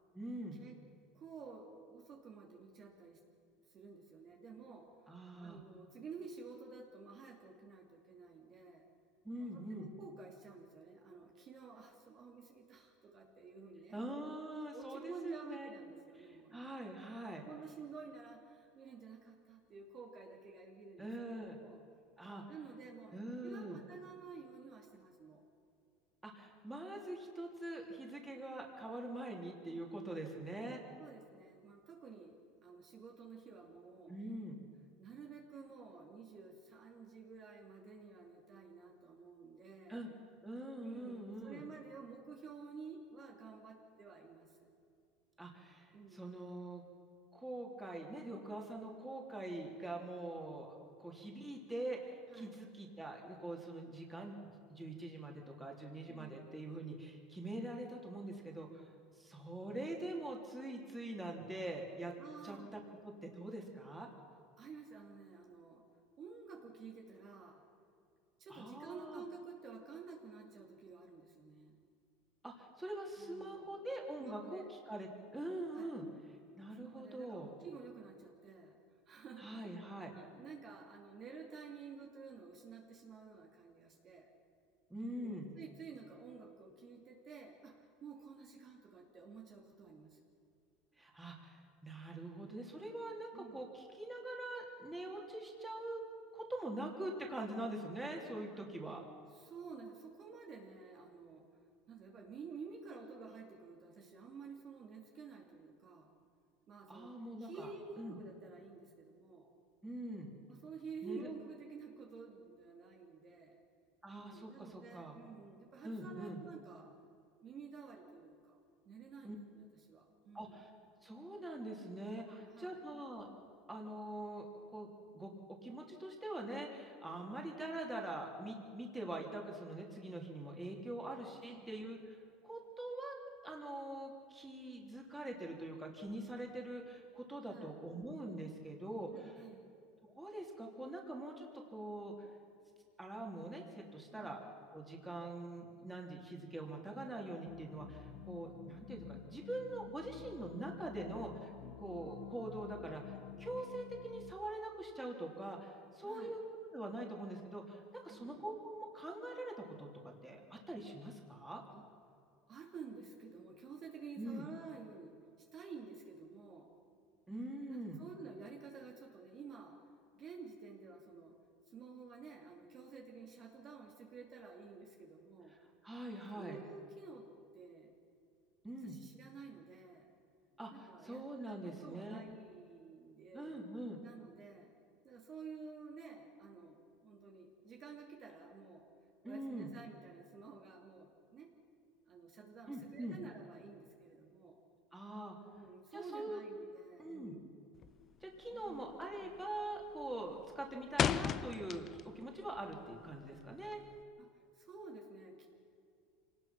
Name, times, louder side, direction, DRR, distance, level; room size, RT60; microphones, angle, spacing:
voice 1, 0.1-0.6 5.1-5.6 9.2-9.9 13.9-15.7 16.5-17.4 21.0-21.6 22.2-22.4 23.1-23.8 26.2-30.8 34.1-34.6 39.9-40.1 40.4-41.6 45.4-46.8 47.3-50.7 51.0-58.9 59.2-62.1 62.4-64.1 68.5-69.2 72.4-76.1 76.6-77.5 79.4-80.1 84.9-85.5 91.0-96.0 96.3-99.0 106.9-107.7 108.0-108.2 109.8-110.3 111.0-111.3 114.0-115.2 115.8-116.4 119.2-119.4 120.3-120.7 121.0-123.3 123.7-124.9 125.1-125.3 125.6-133.2 133.4-139.3 140.1-142.3 143.0-144.4 144.7-151.5 151.8-156.4 156.7-161.6 164.2-164.4 167.3-168.0 175.8-176.6 178.6-179.0 180.6-182.2 183.3-184.0 189.2-189.7 192.7-193.2 194.9-195.4 195.9-196.4 197.0-197.4 198.2-203.8, right 1 dB, 10° right, -1 dB, 3.4 m, -44 dB
voice 2, 1.1-3.2 3.7-8.8 9.4-14.3 14.7-16.7 17.2-21.8 22.5-23.2 23.4-25.4 29.7-29.9 31.0-34.2 35.0-40.0 40.8-44.7 45.9-46.3 52.3-52.6 56.1-56.5 62.2-62.7 64.6-65.8 66.2-67.6 68.4-71.8 73.2-73.8 74.2-74.7 75.7-75.9 76.8-84.3 85.2-90.2 93.3-93.7 99.3-101.5 101.9-106.1 106.7-107.1 107.4-109.5 110.5-113.6 114.1-116.9 117.4-118.6 118.8-120.6 122.2-122.8 131.4-131.7 137.5-137.7 139.1-139.8 144.1-144.4 151.6-151.9 156.0-156.4 158.1-158.5 161.7-161.8 162.5-166.7 167.7-169.8 170.1-171.3 171.7-175.6 176.3-177.9 178.8-180.1 180.7-183.6 184.0-184.7 185.0-188.9 189.2-191.5 192.1-194.6 195.4-197.7 198.5-198.9 199.2-199.4 204.2-205.5, right 5 dB, 40° right, 0 dB, 2.6 m, -52 dB
sound 1, 147.5-154.3, left 11 dB, 70° left, 1.1 m, -51 dB
sound 2, 197.7-198.1 198.4-198.8 199.1-199.6 199.9-202.2 202.5-204.0, left 8 dB, 35° left, 0.7 m, -36 dB
25.5 x 19.0 x 6.0 m, 2.3 s
supercardioid pair, 120°, 0 cm